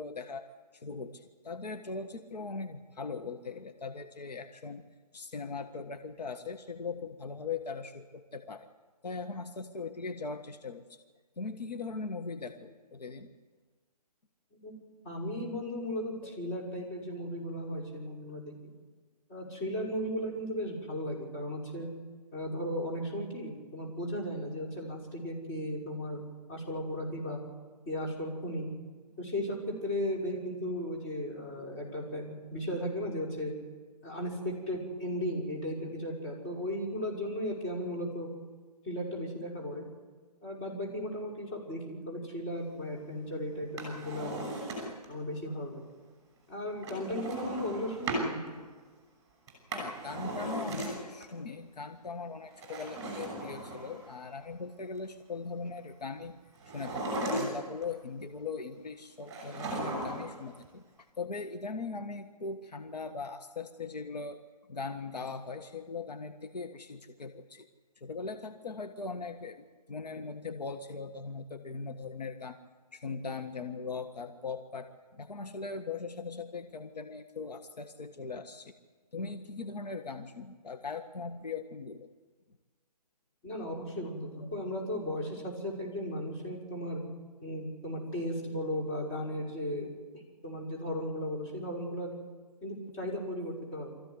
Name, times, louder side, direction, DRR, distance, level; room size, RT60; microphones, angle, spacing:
voice 1, 0.0-4.8 5.1-8.7 9.0-11.0 11.4-13.3 16.2-16.3 49.7-56.4 56.7-60.8 61.2-64.4 64.7-67.7 68.0-72.6 72.9-78.7 79.1-82.1 84.4-84.5 92.8-92.9, left 4 dB, 75° left, 7 dB, 1.6 m, -40 dB
voice 2, 15.0-18.5 19.3-21.9 22.3-26.2 26.5-27.4 27.9-28.7 29.2-33.5 34.0-38.3 38.8-39.8 40.4-44.5 45.1-45.8 46.5-48.6 83.4-87.0 87.4-89.9 90.1-92.1 92.6-93.9, equal, 20° left, -3 dB, 5.9 m, -36 dB
Drawer open or close, 43.6-45.1 46.8-48.3 49.5-51.2 52.5-54.2 56.6-57.8 59.3-60.4 60.6-60.7, right 1 dB, 15° right, 6.2 m, -36 dB
24.5 x 15.0 x 9.8 m, 1.4 s
hypercardioid pair, 155°, 21 cm